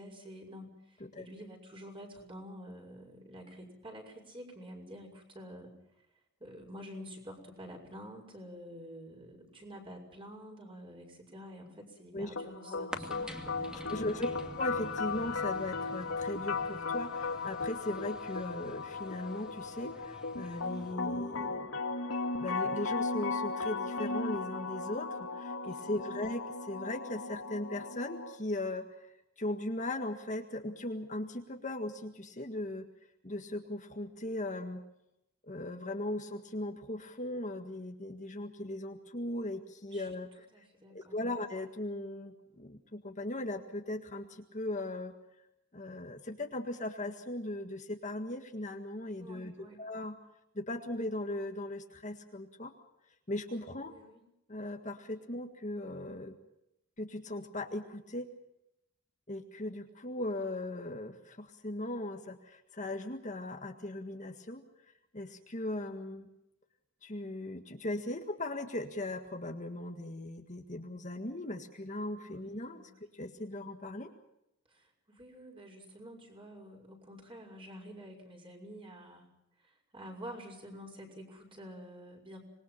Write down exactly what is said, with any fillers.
c'est non, Tout à lui, il fait. va toujours être dans, heu, la crit pas la critique, mais à me dire: «Écoute, heu heu, moi je ne supporte pas la plainte, heu, tu n'as pas à te plaindre», heu, et cetera et en fait, c'est Oui, hyper je dur de se comprends. recevoir, quoi. Je je comprends effectivement que ça doit être très dur pour toi. Après, c'est vrai que, heu, finalement, tu sais, heu, les bah, les les gens sont sont très différents les uns des autres et c'est vrai q c'est vrai qu'il y a certaines personnes qui, heu, qui ont du mal, en fait, ou qui ont un petit peu peur aussi, tu sais, de de se confronter, hem, heu, vraiment aux sentiments profonds, heu, des des des gens qui les entourent et Je qui, suis heu tout à fait et d'accord. voilà et ton ton compagnon, il a peut-être un petit peu, heu heu, c'est peut-être un peu sa façon de de s'épargner finalement et de Ouais, de ouais. pas de pas tomber dans le dans le stress comme toi. Mais je comprends, Oui, oui. heu, parfaitement que, heu, que tu te sentes pas écoutée et que du coup, heu, forcément, ça ça ajoute à à tes ruminations. Est-ce que, hem, tu tu tu as essayé d'en parler? Tu as tu as probablement des des des bons amis masculins ou Oui, féminins. Est-ce oui, que oui. tu as essayé de leur en parler? Oui, oui, bah, justement, tu vois, au au contraire, j'arrive avec mes amis à à avoir justement cette écoute, heu,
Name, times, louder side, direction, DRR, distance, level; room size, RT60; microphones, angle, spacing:
voice 1, 0.0-5.7 6.4-13.6 14.0-14.2 25.8-26.1 39.9-40.1 40.5-41.4 49.2-49.8 53.8-54.2 55.0-55.2 72.2-73.0 74.7-79.2 79.6-82.4, equal, 25° right, 2 dB, 6.1 m, -49 dB
sound 1, 12.4-28.4, left 4 dB, 80° left, 2.1 m, -36 dB
sound 2, 12.9-20.9, equal, 5° right, 2.6 m, -48 dB
voice 2, 13.9-14.3 14.6-21.8 22.4-32.9 33.2-34.8 35.4-40.4 40.9-45.1 45.7-50.2 50.5-52.7 53.3-53.9 54.5-56.4 57.0-58.3 59.3-64.6 65.1-66.3 67.0-74.1, left 1 dB, 35° left, 4 dB, 1.8 m, -38 dB
26.5 x 21.5 x 5.8 m, 0.85 s
head